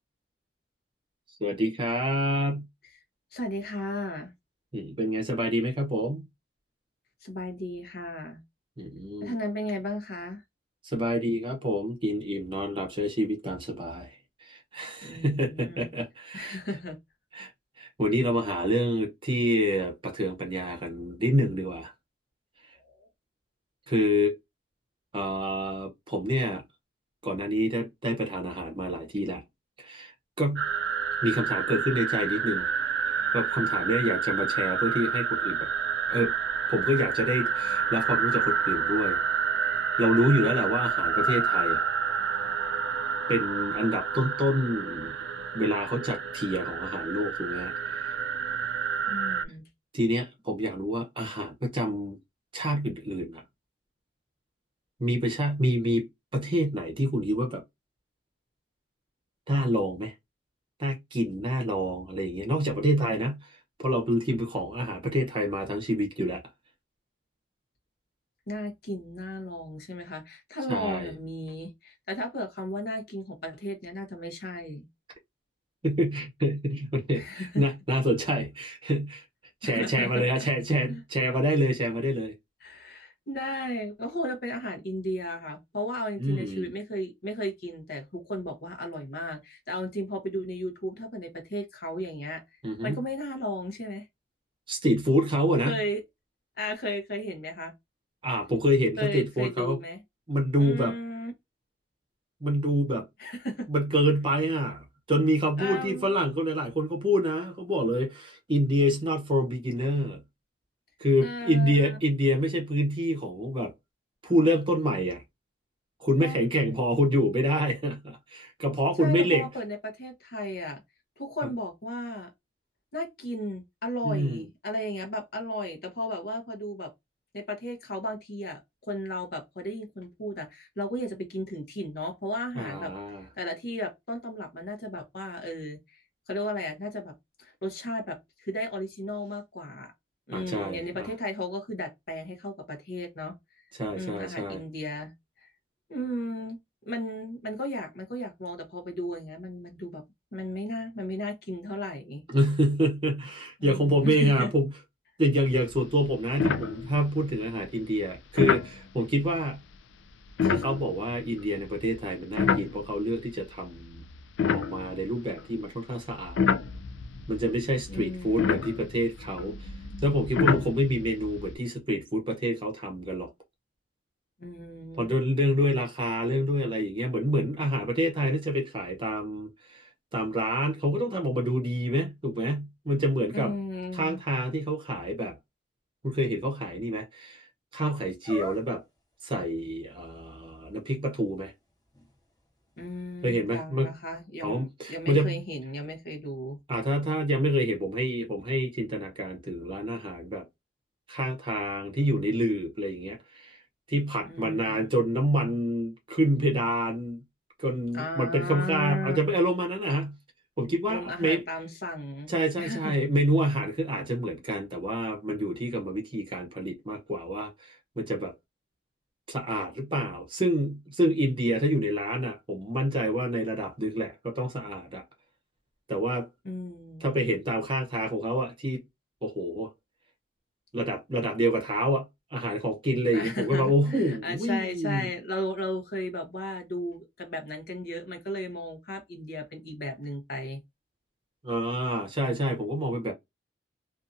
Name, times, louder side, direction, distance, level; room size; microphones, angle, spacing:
voice 1, 1.4-2.7 4.7-6.3 8.8-9.3 10.8-16.6 17.3-17.5 17.8-21.9 23.9-24.4 25.1-26.6 27.2-29.4 29.8-30.7 31.2-32.7 33.3-35.7 36.1-36.3 36.7-39.2 40.0-41.8 43.3-45.2 45.5-48.1 49.9-52.2 52.5-53.4 55.0-56.1 56.3-57.6 59.5-60.1 60.8-66.4 70.7-71.1 75.8-79.2 79.6-82.3 86.2-86.7 92.6-93.0 94.7-95.8 98.2-99.8 100.3-101.0 102.4-103.1 103.7-104.8 105.1-110.2 111.0-113.7 114.2-115.2 116.0-119.5 124.0-124.4 132.6-133.2 140.3-141.1 143.8-144.6 152.3-154.7 155.2-159.6 160.4-164.0 164.5-166.4 167.3-169.7 170.0-173.3 175.0-183.5 183.9-185.3 186.0-187.5 187.7-188.8 189.2-191.5 193.2-193.9 194.4-195.4 196.7-200.4 201.1-203.6 203.9-207.2 207.6-210.2 210.6-211.4 212.3-218.3 219.3-225.0 225.9-226.3 227.0-228.8 229.2-229.7 230.7-232.1 232.3-235.1 241.4-243.1, equal, 30° right, 0.7 m, -27 dB
voice 2, 3.3-4.3 7.2-8.4 9.2-10.4 15.0-15.9 16.3-17.0 22.8-23.1 49.1-49.6 68.5-74.9 77.1-77.6 79.6-80.3 80.9-81.0 82.6-92.4 92.8-94.0 95.6-96.0 96.6-97.7 99.0-100.0 100.6-101.3 103.2-103.7 105.6-106.2 111.2-112.0 116.2-116.4 119.0-120.8 121.2-122.3 122.9-126.9 127.3-132.9 133.4-136.0 136.3-137.1 137.4-139.9 140.3-143.3 143.9-145.1 145.4-145.5 145.9-146.6 146.9-150.0 150.3-152.2 153.6-154.5 167.9-168.6 174.4-175.1 183.3-184.2 192.8-196.6 204.3-204.9 207.9-209.2 210.9-212.3 212.6-212.9 226.4-227.2 233.1-240.6, left 1 dB, 60° left, 0.8 m, -35 dB
sound 1, 30.6-49.4, right 7 dB, 85° right, 0.4 m, -29 dB
sound 2, 155.5-155.8 156.0-156.1 156.4-157.2 158.4-158.7 160.3-163.2 163.8-165.5 166.1-171.5, left 6 dB, 90° left, 0.3 m, -29 dB
sound 3, 188.2-189.0 189.6-189.7 190.1-193.6, left 1 dB, 20° left, 0.9 m, -45 dB
2.6 x 2.4 x 2.5 m
head